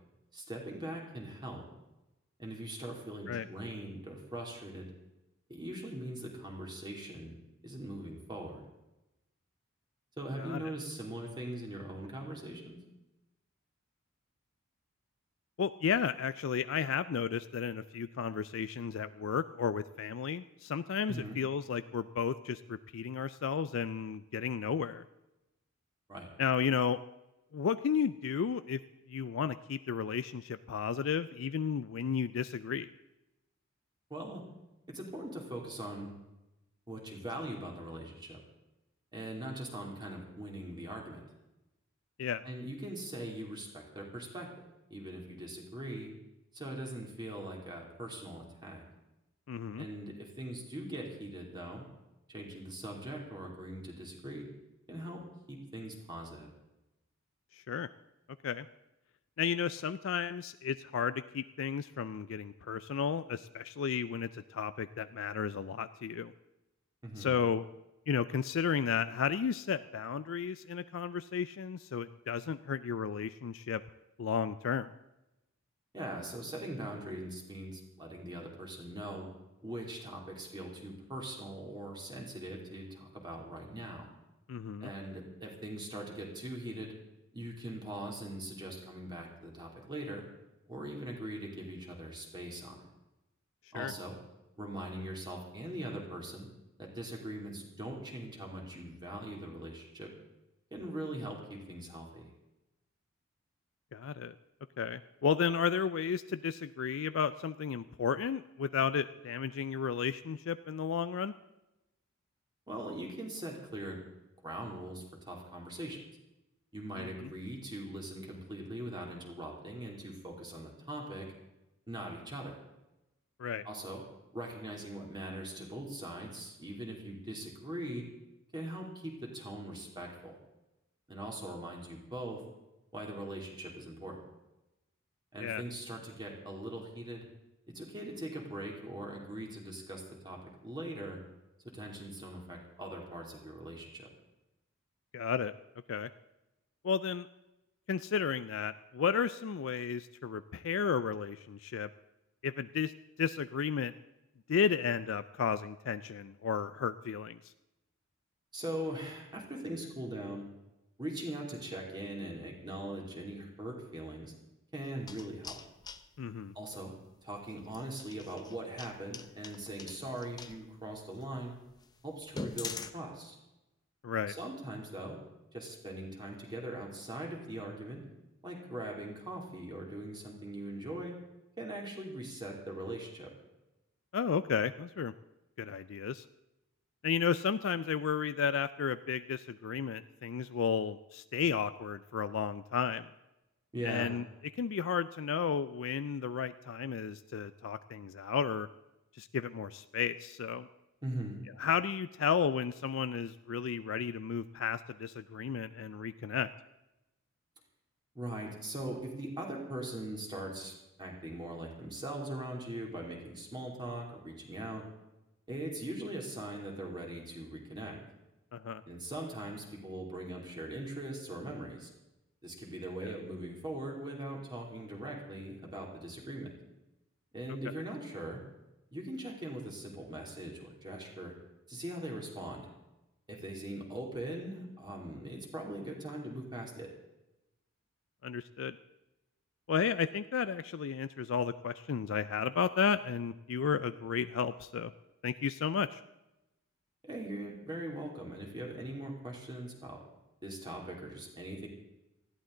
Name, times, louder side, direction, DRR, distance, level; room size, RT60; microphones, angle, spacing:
voice 1, 0.3-1.6 2.4-4.9 5.5-7.4 7.6-8.6 10.2-12.8 21.1-21.4 26.1-26.3 34.1-34.4 34.9-36.2 36.9-38.4 39.1-41.3 42.4-44.5 44.9-46.1 46.5-48.8 49.8-51.8 52.3-54.5 54.9-55.2 55.5-56.5 67.0-67.3 75.9-79.3 79.6-84.1 84.8-86.9 87.3-90.2 90.7-92.9 93.7-94.2 94.6-96.5 96.8-100.1 100.7-102.3 112.7-114.0 114.4-116.0 116.7-121.3 121.9-122.6 123.6-124.0 124.3-128.0 128.5-130.4 131.1-132.4 132.9-134.2 135.3-137.3 137.7-141.2 141.7-144.1 158.5-160.4 161.0-164.3 164.7-165.6 166.5-166.9 167.2-171.5 172.0-173.4 174.3-175.2 175.5-178.0 178.4-181.2 181.6-183.3 193.7-194.1 201.0-201.4 208.1-210.7 211.0-214.8 215.5-218.0 218.9-221.9 222.4-226.5 227.3-228.4 228.9-231.3 231.7-232.7 233.3-236.9 247.0-250.0 250.4-251.7, right 1 dB, 20° right, 0 dB, 2.9 m, -41 dB
voice 2, 15.6-25.0 26.4-27.0 27.5-28.8 29.1-32.9 42.2-42.4 49.5-49.8 57.5-57.9 58.4-58.7 59.4-66.3 67.2-67.6 68.1-73.8 74.2-74.9 84.5-84.9 93.7-93.9 103.9-104.4 104.8-111.3 117.0-117.3 123.4-123.6 135.4-135.6 145.1-145.5 145.9-146.1 146.8-147.3 147.9-151.9 152.4-152.9 153.2-153.9 154.5-157.5 166.2-166.5 174.0-174.3 184.1-185.1 185.6-186.2 187.0-193.1 193.8-194.2 194.6-198.7 199.2-200.7 201.6-206.5 218.5-218.8 238.2-238.8 239.7-244.9 245.2-246.0, left 7 dB, 75° left, 13 dB, 0.4 m, -33 dB
sound 1, 164.8-166.1 167.6-170.6 171.1-171.2 171.7-171.8 172.2-172.9, left 4 dB, 20° left, 0.6 m, -43 dB
19.5 x 14.5 x 3.9 m, 0.95 s
head